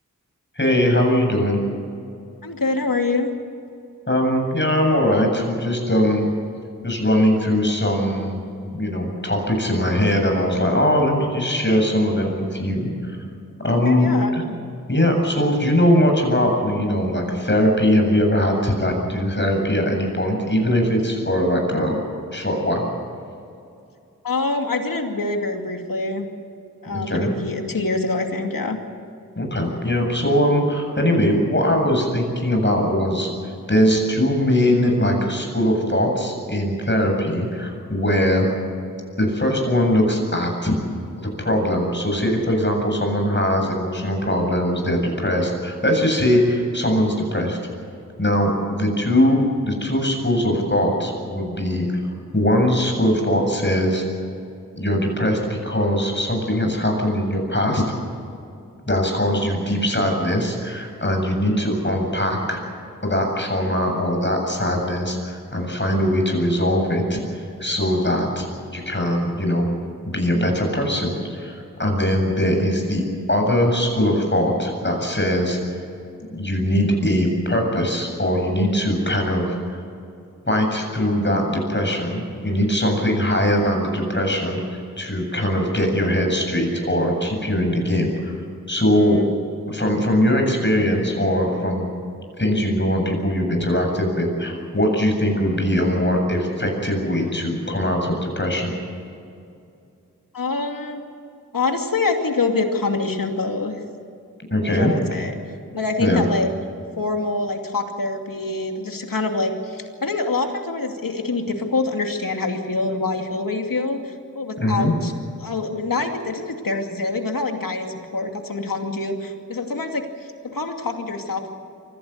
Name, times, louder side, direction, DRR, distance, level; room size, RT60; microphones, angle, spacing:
voice 1, 0.5-1.6 4.1-6.3 6.8-8.4 8.7-13.2 13.6-14.4 14.9-22.0 22.3-22.9 26.9-27.3 29.4-38.5 39.2-40.7 41.2-47.6 48.2-51.8 52.3-54.0 54.8-57.8 58.9-62.6 63.0-69.7 70.0-73.0 73.3-75.6 76.3-79.6 80.4-88.3 88.7-89.2 89.7-91.9 92.4-98.7 104.5-104.9 106.0-106.3 114.6-114.9, equal, 35° left, 2 dB, 7.8 m, -21 dB
voice 2, 2.4-3.3 13.8-14.3 24.2-26.3 26.8-28.8 59.3-59.5 89.0-89.3 100.3-101.0 101.5-103.8 104.6-105.3 105.7-106.5 107.0-115.1 115.4-120.1 120.4-121.5, left 3 dB, 85° left, 4 dB, 2.6 m, -25 dB
24.0 x 16.5 x 8.2 m, 2.5 s
cardioid pair, 45°, 33 cm